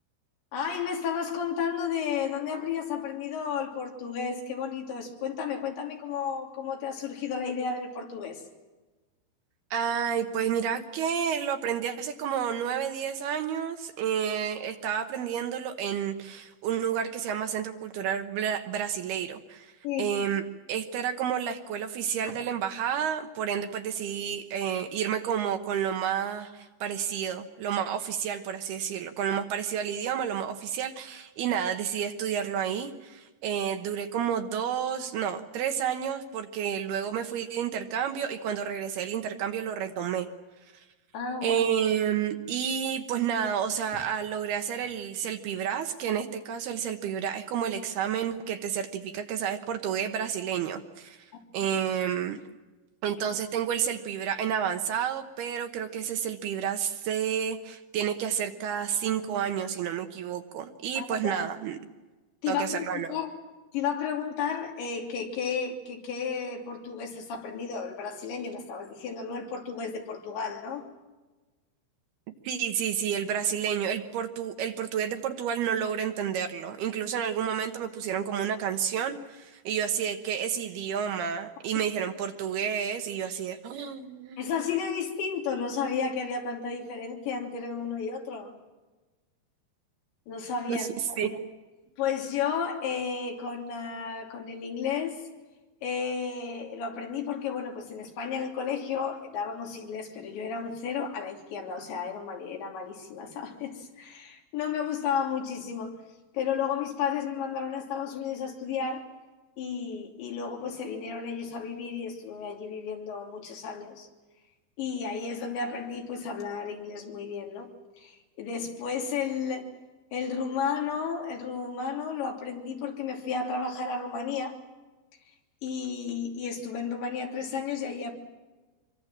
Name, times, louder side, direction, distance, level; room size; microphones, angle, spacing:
voice 1, 0.5-8.4 19.8-20.2 41.1-41.6 61.0-61.4 62.4-63.3 63.7-70.9 81.8-81.9 84.4-88.6 90.3-90.9 91.2-91.4 92.0-95.2 95.8-106.0 106.3-109.1 109.6-114.1 114.8-117.7 118.0-119.7 120.1-124.6 125.6-128.1, left 6 dB, 75° left, 5.3 m, -33 dB
voice 2, 9.7-19.7 20.0-20.4 20.7-40.3 41.4-51.3 51.5-52.4 53.0-61.8 62.5-63.1 72.4-84.5 90.7-90.9 91.2-91.3, right 8 dB, 70° right, 2.9 m, -30 dB
25.5 x 24.0 x 7.5 m
omnidirectional pair, 5.2 m